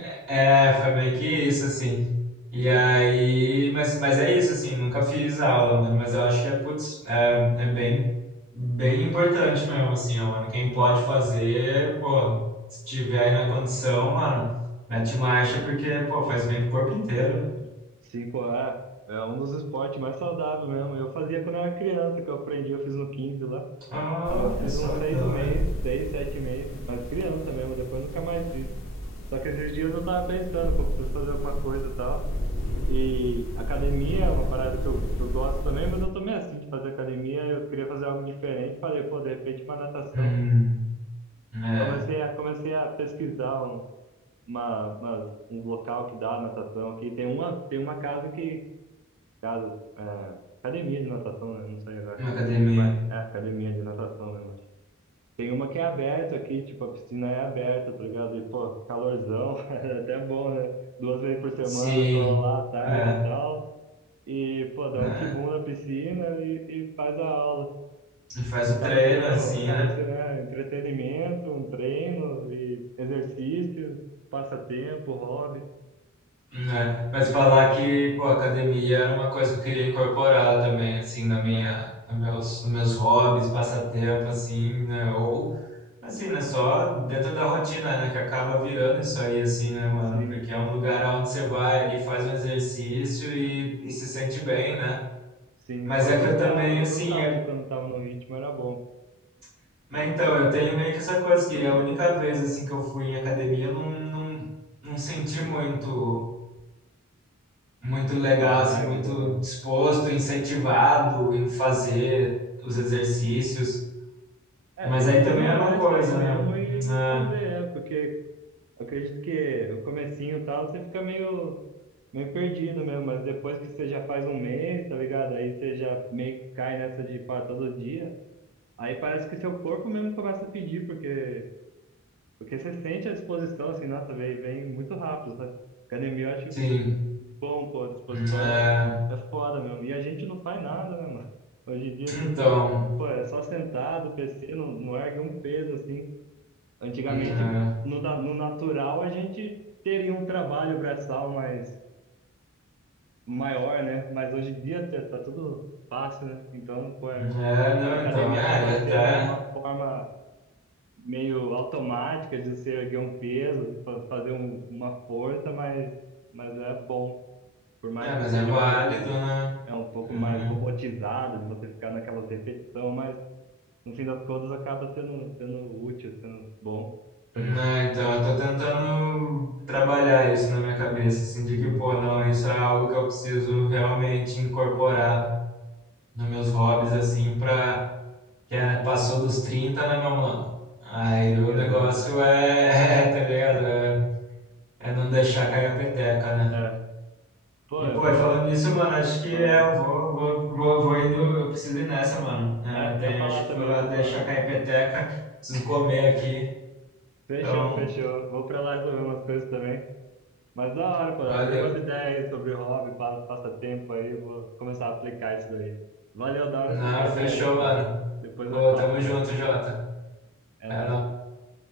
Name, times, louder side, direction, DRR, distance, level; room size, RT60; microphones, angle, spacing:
voice 1, 0.0-2.1 2.5-8.0 8.5-12.4 12.9-14.5 14.9-17.6 23.9-25.5 40.1-40.9 41.5-42.0 52.2-53.0 61.7-62.4 62.8-63.2 64.9-65.3 68.3-69.9 76.5-85.5 86.0-95.0 95.9-97.3 99.9-104.4 104.8-106.2 107.8-112.3 112.6-113.8 114.8-117.3 136.5-137.0 138.1-138.9 142.1-142.9 147.1-147.8 157.2-159.3 168.0-169.5 170.1-170.5 177.3-185.3 186.1-187.8 188.5-190.4 190.8-194.1 194.8-196.6 197.8-205.2 205.4-206.5 207.4-207.8 211.3-211.7 216.7-218.0 218.5-219.8 220.7-221.0, equal, 40° right, -12 dB, 1.0 m, -24 dB
voice 2, 18.1-18.8 19.1-23.6 24.3-28.7 29.3-32.2 32.9-40.3 41.8-43.8 44.5-48.6 49.4-50.4 50.6-52.2 52.7-54.5 55.4-60.7 61.0-63.6 64.3-67.7 68.8-74.0 74.3-75.6 81.4-81.7 90.1-90.4 95.7-98.8 101.7-101.8 108.4-109.4 114.8-118.1 118.8-121.6 122.1-128.1 128.8-131.5 132.5-135.5 135.9-136.6 137.4-138.6 139.3-141.2 141.7-142.6 143.0-146.0 146.8-147.5 147.8-149.5 149.8-151.7 153.3-155.6 155.9-157.3 157.9-160.1 161.0-165.9 166.3-167.1 167.8-169.1 169.6-173.2 173.9-176.9 177.4-177.6 181.5-181.8 191.0-192.1 193.5-193.6 196.5-196.8 197.7-198.3 199.3-199.6 202.7-204.2 205.5-205.7 207.3-209.8 210.6-215.7 216.1-217.8 218.2-219.1 220.6-221.0, right 4 dB, 90° right, 6 dB, 0.3 m, -30 dB
sound 1, 24.2-36.1, equal, 70° left, 0.4 m, -29 dB
2.3 x 2.2 x 3.1 m, 1.1 s
head